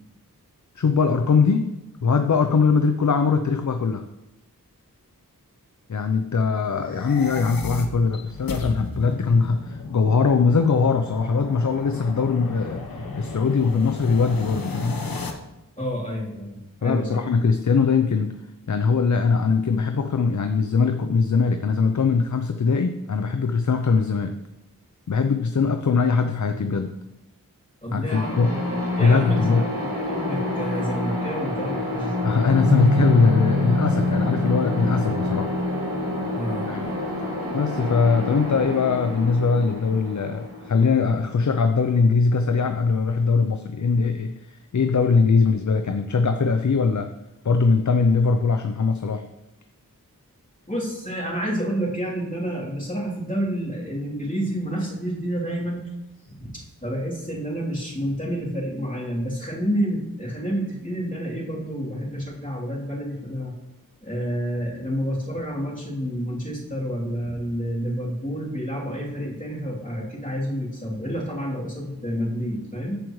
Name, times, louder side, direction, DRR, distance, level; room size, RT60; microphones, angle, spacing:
voice 1, 0.8-1.6 2.0-4.0 5.9-12.8 13.2-15.0 16.8-18.4 18.7-24.3 25.1-26.9 27.9-28.5 29.0-29.7 32.2-35.5 36.7-36.9 37.5-47.1 47.4-49.3, left 5 dB, 55° left, 7 dB, 0.6 m, -21 dB
sound 1, 6.8-15.3, left 3 dB, 75° left, 1.0 m, -34 dB
voice 2, 15.8-17.2 27.8-28.6 29.0-32.1 36.3-36.7 50.7-55.9 56.2-63.5 64.0-73.0, equal, 20° left, -6 dB, 3.1 m, -29 dB
sound 2, 28.1-41.7, left 2 dB, 75° right, 3.1 m, -28 dB
sound 3, 32.6-36.3, left 2 dB, 45° right, 1.9 m, -26 dB
14.0 x 5.1 x 3.1 m, 0.96 s
wide cardioid pair, 45°, 35 cm